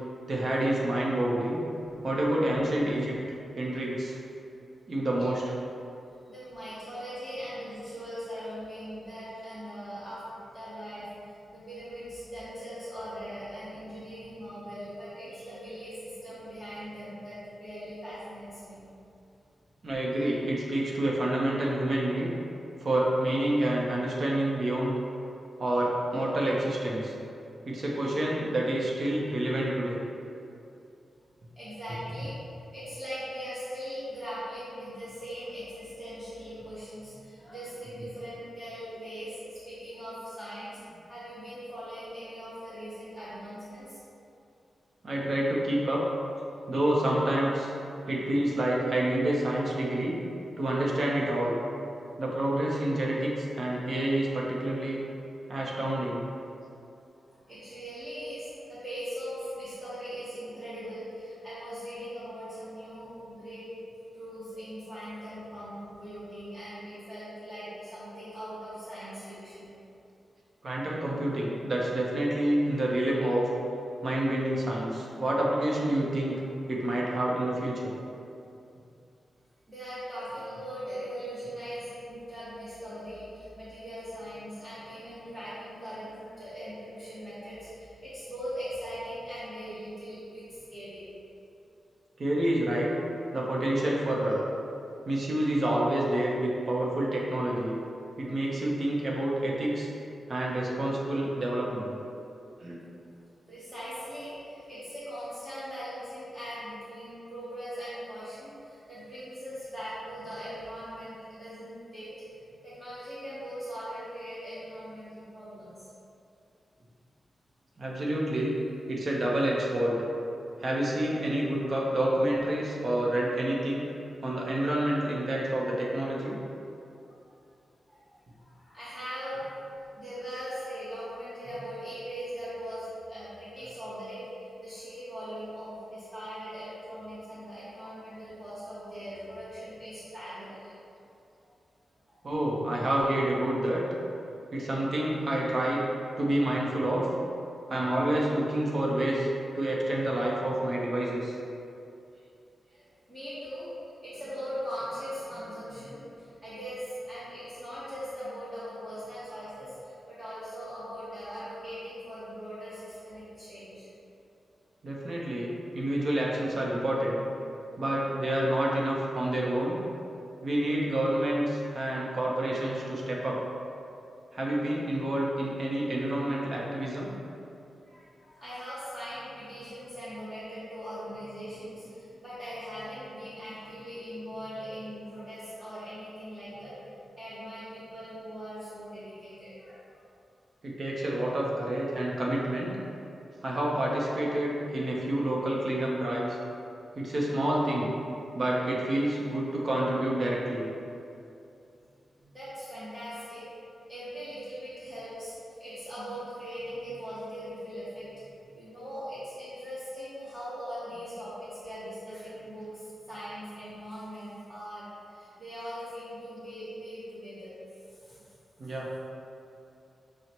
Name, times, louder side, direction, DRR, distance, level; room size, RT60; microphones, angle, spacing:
voice 1, 0.3-1.6 2.0-3.2 3.6-4.2 4.9-5.5 19.8-22.3 22.8-24.9 25.6-27.1 27.6-30.0 45.0-46.0 46.7-47.7 48.1-50.2 50.6-51.6 52.2-55.0 55.5-56.2 70.6-73.5 74.0-76.3 76.7-77.9 92.2-93.0 93.3-94.4 95.1-97.7 98.2-99.9 100.3-102.0 102.6-102.8 117.8-118.6 118.9-120.1 120.6-123.9 124.2-126.4 142.2-143.8 144.5-145.8 146.2-147.1 147.7-149.3 149.5-151.3 164.8-167.2 167.8-169.8 170.4-173.4 174.3-177.1 190.6-192.8 193.4-196.4 196.9-197.9 198.3-200.7 218.6-219.0, right 1 dB, 50° right, -4 dB, 0.7 m, -28 dB
voice 2, 6.3-18.8 31.6-32.4 32.7-44.0 57.3-63.6 64.1-69.7 79.7-91.0 103.5-115.9 127.0-127.1 127.9-128.0 128.4-129.5 130.0-134.2 134.6-140.7 142.1-142.2 152.7-153.7 154.0-163.9 177.8-186.7 187.0-189.8 202.2-203.4 203.9-205.3 205.6-214.8 215.1-217.5 218.0-218.2, equal, 20° right, -12 dB, 0.9 m, -40 dB
6.3 x 2.1 x 2.9 m, 2.7 s
wide cardioid pair, 110°, 0 cm